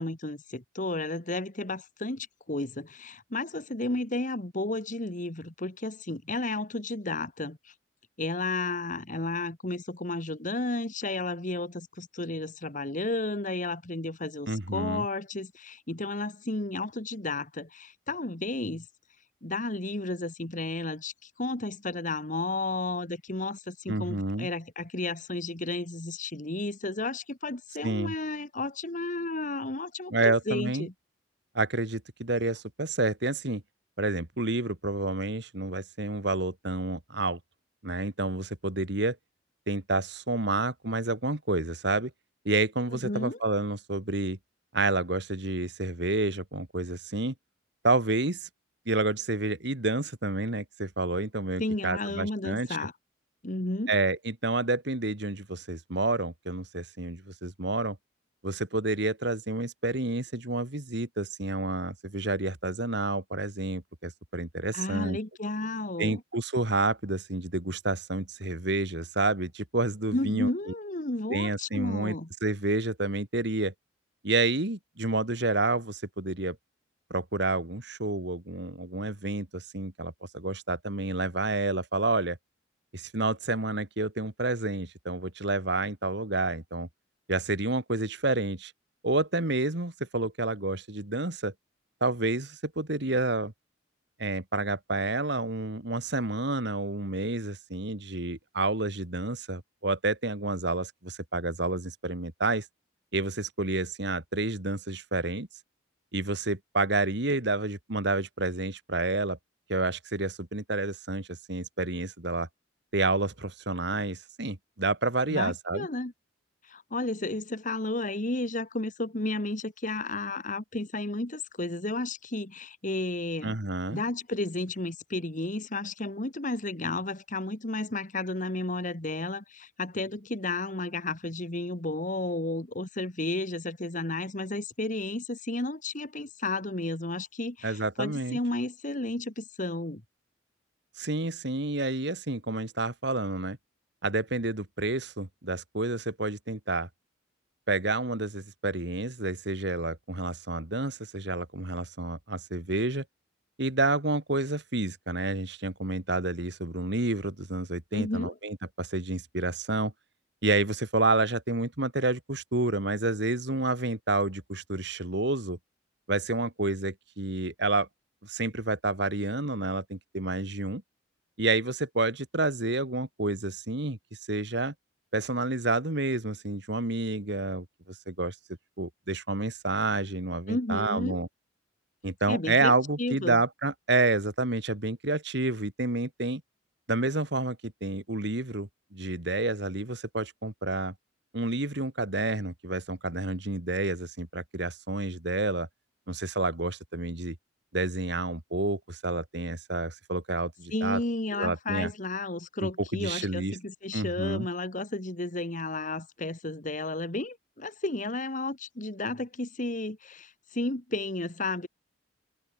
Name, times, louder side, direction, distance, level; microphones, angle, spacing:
voice 1, 0.0-7.6 8.2-18.9 19.4-30.9 42.9-43.4 51.6-52.9 53.4-53.9 64.7-66.2 70.1-72.3 115.3-116.1 116.7-123.6 123.9-140.0 157.9-158.4 180.5-181.2 182.3-183.4 200.7-211.7, left 2 dB, 45° left, 2.0 m, -32 dB
voice 2, 14.5-15.1 23.9-24.5 27.8-28.1 30.1-30.9 31.5-33.6 34.0-37.4 37.8-39.2 39.7-42.1 42.4-44.4 44.7-47.3 47.8-48.5 48.9-52.7 53.9-58.0 58.4-65.2 66.0-70.7 71.3-72.1 72.4-73.7 74.2-76.6 77.1-82.4 82.9-86.9 87.3-88.7 89.0-91.5 92.0-93.5 94.2-102.6 103.1-105.5 106.1-109.4 109.7-112.5 112.9-115.9 123.4-124.0 137.6-138.4 141.0-143.6 144.0-146.9 147.7-153.0 153.6-159.9 160.4-165.6 166.1-167.9 168.2-170.8 171.4-174.0 174.3-174.7 175.1-178.4 178.8-181.3 182.0-186.4 186.9-190.9 191.3-195.7 196.1-197.3 197.7-201.0 201.3-201.9 202.6-203.6 203.9-204.5, right 2 dB, 65° right, 2.8 m, -29 dB
head